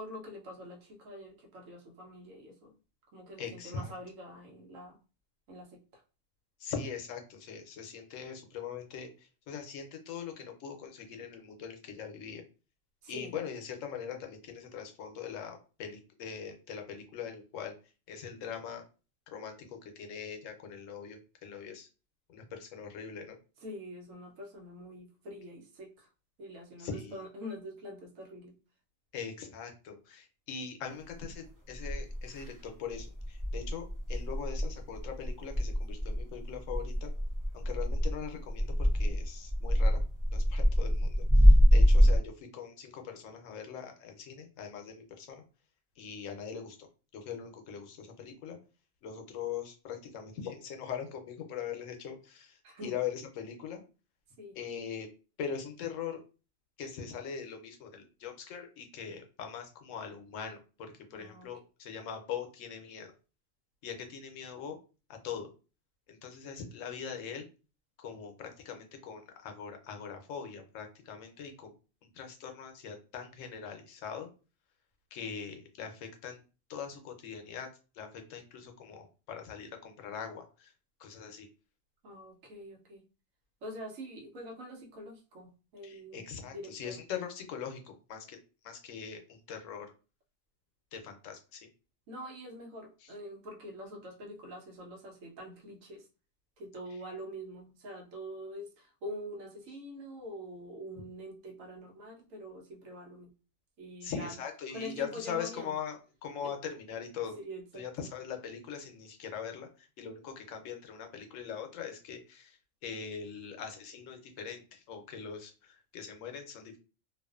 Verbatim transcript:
por lo que le pasó a la chica de que perdió a su familia y eso, como que se siente más Exacto. abrigada en la, en la secta. Sí, exacto, se, se siente supremamente, o sea, siente todo lo que no pudo conseguir en el mundo en el que ella vivía. Y Sí, bueno, y de cierta manera también tiene ese trasfondo de la peli- de, de la película, del cual es el drama romántico que tiene ella con el novio, que el novio es una persona horrible, ¿no? sí, es una persona muy fría y seca y le hace unos, Sí, despa- unos desplantes terribles. exacto. Y a mí me encanta ese, ese, ese director por eso. De hecho, él luego de esa sacó otra película que se convirtió en mi película favorita, aunque realmente no la recomiendo porque es muy rara, no es para todo el mundo. De hecho, o sea, yo fui con cinco personas a verla al cine, además de mi persona, y a nadie le gustó. Yo fui el único que le gustó esa película. Los otros prácticamente se enojaron conmigo por haberles hecho ir a ver esa película. Sí, Eh, pero es un terror que se sale de lo mismo del jumpscare y que va más como a lo humano, porque por ah, ok. ejemplo se llama Bo tiene miedo. ¿Y a qué tiene miedo Bo? A todo. Entonces es la vida de él como prácticamente con agora- agorafobia prácticamente y con un trastorno de ansiedad tan generalizado que le afecta en toda su cotidianidad, le afecta incluso como para salir a comprar agua, cosas así. Ah, ok, ok. O sea, sí, juega con lo psicológico, el Exacto, sí, es un director. terror psicológico más que, más que un terror de fantasma, sí. No, y es mejor, eh, porque las otras películas eso los hace tan clichés que todo va a lo mismo. O sea, todo es o un asesino o un ente paranormal, pero siempre va a lo mismo. Y Sí, ya exacto, con y el ya tiempo tú ya no sabes cómo añade. va, cómo va a Eh, terminar y todo. sí, Tú ya te exacto. sabes la película sin ni siquiera verla, y lo único que cambia entre una película y la otra es que el asesino es diferente o que los que se mueren son diferentes.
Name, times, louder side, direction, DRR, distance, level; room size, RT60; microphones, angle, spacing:
voice 1, 0.0-2.8 3.1-5.0 5.5-6.0 13.0-13.4 23.6-26.1 26.4-28.6 52.6-52.9 54.4-54.6 61.1-61.5 82.0-83.0 83.6-87.0 92.1-96.1 96.6-103.3 103.8-104.4 104.7-105.7 106.4-106.5 107.4-108.1, equal, 85° right, 1 dB, 1.1 m, -45 dB
voice 2, 3.4-3.9 6.6-9.1 9.5-12.4 13.1-17.7 18.1-18.8 19.3-19.5 19.8-21.9 22.3-23.4 26.8-27.1 29.1-33.8 34.1-37.1 37.5-40.0 40.3-45.4 46.0-46.8 47.1-48.6 49.0-52.5 52.8-53.8 54.6-55.1 55.4-56.2 56.8-63.1 63.8-64.8 65.1-65.5 66.1-67.4 68.0-71.7 72.2-74.3 75.1-76.4 76.7-77.7 78.0-80.7 81.0-81.5 85.8-88.4 88.6-89.2 89.5-89.9 90.9-91.6 104.0-107.4 107.7-109.7 110.0-112.5 112.8-115.5 115.9-116.8, left 7 dB, 75° left, 5 dB, 0.9 m, -41 dB
sound 1, 31.2-31.3 31.8-32.5 32.9-42.2, equal, 30° right, 0.3 m, -25 dB
2.5 x 2.4 x 2.3 m, 0.33 s
omnidirectional pair, 1.4 m